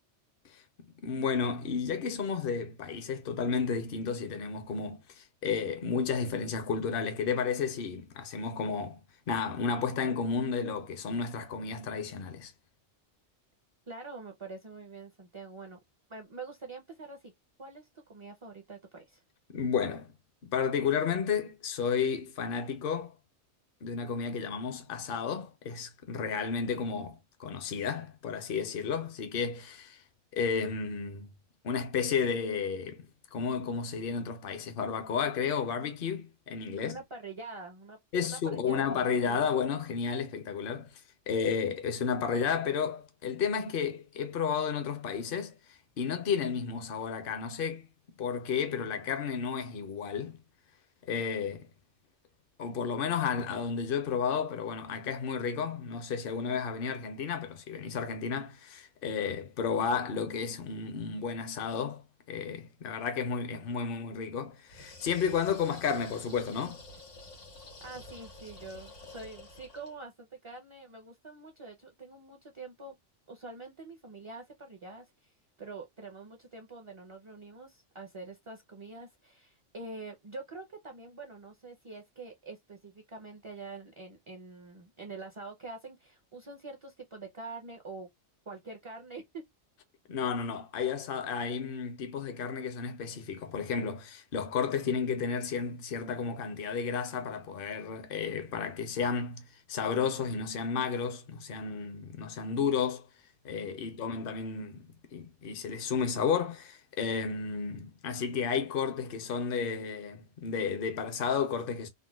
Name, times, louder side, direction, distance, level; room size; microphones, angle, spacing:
voice 1, 0.8-9.0 9.3-12.5 19.5-20.1 20.4-23.1 23.8-30.0 30.3-31.3 31.6-33.1 33.3-37.0 38.1-40.9 41.3-45.5 46.0-47.9 48.2-50.4 51.1-51.7 52.6-62.0 62.3-66.8 90.1-103.0 103.4-111.9, left 6 dB, 55° left, 0.8 m, -32 dB
voice 2, 13.9-15.8 16.1-17.3 17.6-19.2 36.8-38.0 38.2-39.4 67.8-73.0 73.3-75.3 75.6-88.1 88.5-89.2 103.8-104.1, right 3 dB, 35° right, 0.5 m, -45 dB
sound 1, 64.7-70.0, left 2 dB, 85° left, 1.8 m, -49 dB
3.7 x 2.2 x 2.2 m
omnidirectional pair, 1.2 m